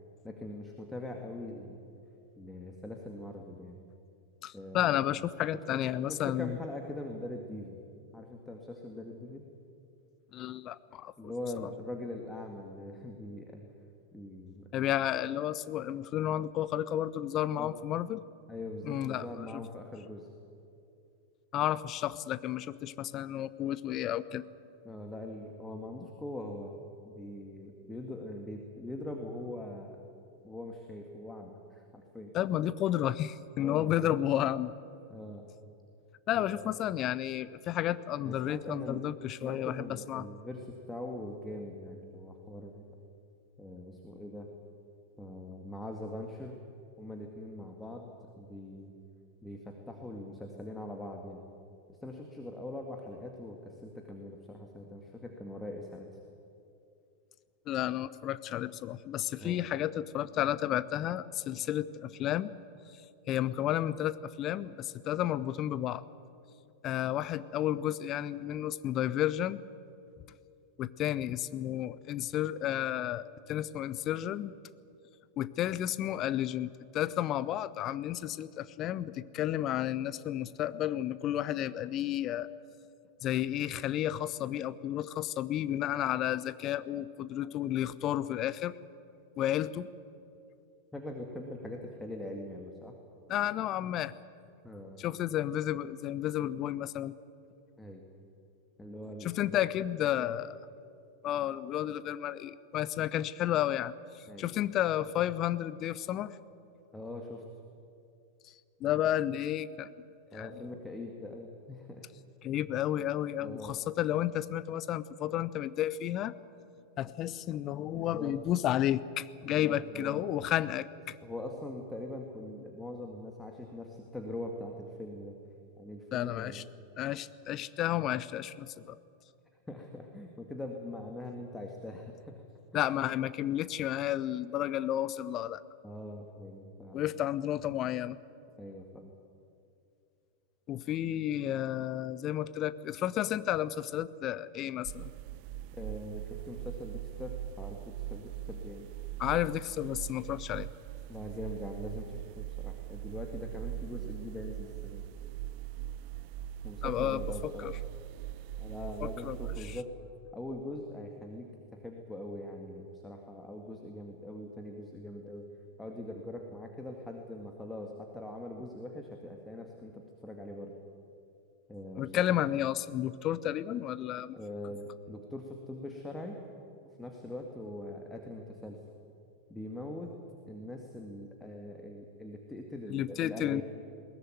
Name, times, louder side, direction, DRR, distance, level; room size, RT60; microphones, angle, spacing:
voice 1, 0.2-1.8 2.4-3.8 4.5-5.0 6.1-7.8 8.1-9.4 11.2-13.6 14.1-14.9 17.5-17.7 18.5-20.3 24.8-26.8 27.0-30.0 30.4-32.3 33.6-34.1 35.1-35.5 36.3-36.8 38.2-39.0 39.4-43.0 43.6-44.5 45.2-46.6 47.0-49.0 49.4-51.5 52.0-56.1 59.4-59.6 90.9-92.9 94.6-95.1 97.8-98.0 98.8-99.7 100.2-100.4 104.3-104.5 106.9-107.4 110.3-112.1 113.4-113.8 117.9-118.3 119.4-120.2 121.2-125.4 125.8-126.7 129.7-132.3 135.8-137.0 138.6-139.1 145.7-148.9 151.1-155.1 156.6-157.7 158.6-159.9 160.3-161.5 161.8-165.5 165.8-170.7 171.7-172.0 174.3-176.4 177.0-178.8 179.5-180.1 180.5-183.6, left 1 dB, 5° left, 2 dB, 2.2 m, -42 dB
voice 2, 4.4-6.6 10.3-11.1 14.7-18.2 18.8-19.5 21.5-24.4 32.3-34.7 36.3-40.3 57.7-62.5 63.3-66.0 66.8-69.6 70.8-74.5 75.4-82.5 83.2-88.8 89.4-89.9 93.3-94.1 95.0-97.1 99.2-100.5 101.2-106.4 108.8-109.9 110.3-110.6 112.4-116.3 117.0-121.1 126.1-126.6 127.0-129.0 132.7-135.6 136.9-138.2 140.7-145.1 149.2-150.7 156.8-157.7 159.2-159.8 172.0-174.4 182.9-183.6, left 12 dB, 35° left, 16 dB, 0.8 m, -32 dB
Creepy Ambience Background, 144.8-159.8, right 12 dB, 45° right, 0.6 m, -41 dB
21.0 x 18.5 x 9.2 m, 2.5 s
figure-of-eight pair, 90°, 0 cm